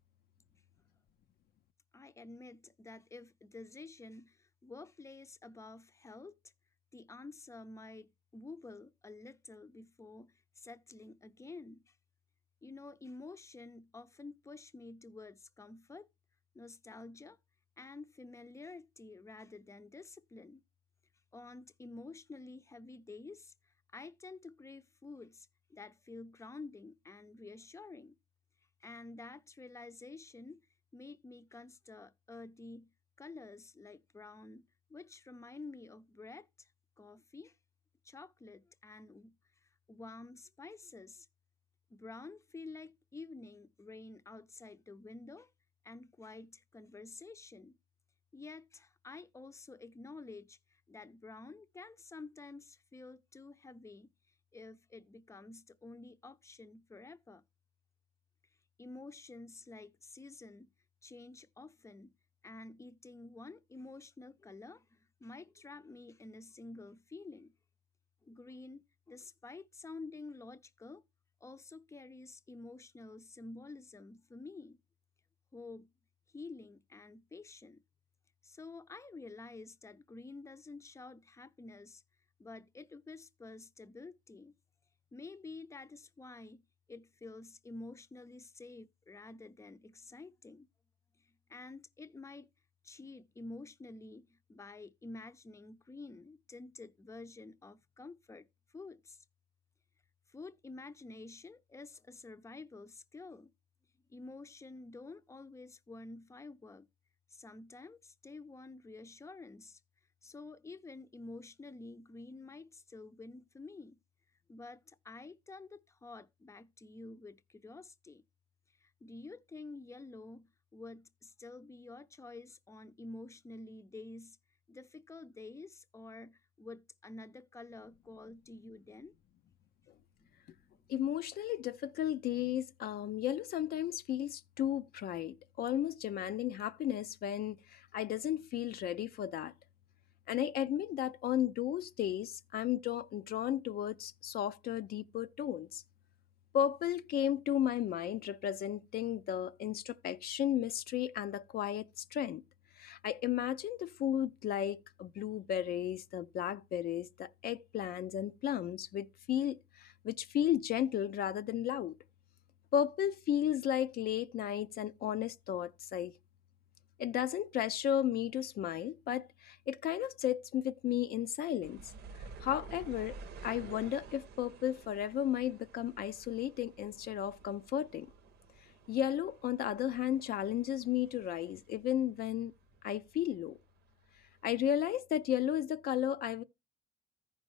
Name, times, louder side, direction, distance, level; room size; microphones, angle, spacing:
voice 1, 1.9-6.4 6.9-12.0 12.6-16.1 16.5-17.4 17.8-20.6 21.3-28.2 28.8-30.7 30.9-32.9 33.2-36.7 37.0-37.6 38.0-41.3 41.9-45.5 45.8-47.8 48.3-57.4 58.8-60.7 61.0-62.1 62.4-67.5 68.2-71.0 71.4-74.8 75.5-75.9 76.3-77.8 78.4-82.0 82.4-84.5 85.1-86.6 86.9-90.7 91.2-92.5 92.8-99.3 100.3-103.5 104.1-106.9 107.3-109.8 110.2-114.0 114.5-118.2 118.7-124.4 124.7-129.1 130.2-130.8, left 3 dB, 15° left, 0.6 m, -50 dB
voice 2, 130.9-139.5 140.3-145.8 146.5-152.4 152.8-161.9 162.7-166.1 167.0-178.1 178.9-182.5 182.8-183.6 184.4-186.4, left 11 dB, 70° left, 0.5 m, -34 dB
sound 1, 171.6-182.8 183.1-184.2 184.7-184.8, right 5 dB, 80° right, 0.8 m, -52 dB
14.5 x 5.4 x 3.1 m
cardioid pair, 95°, 17 cm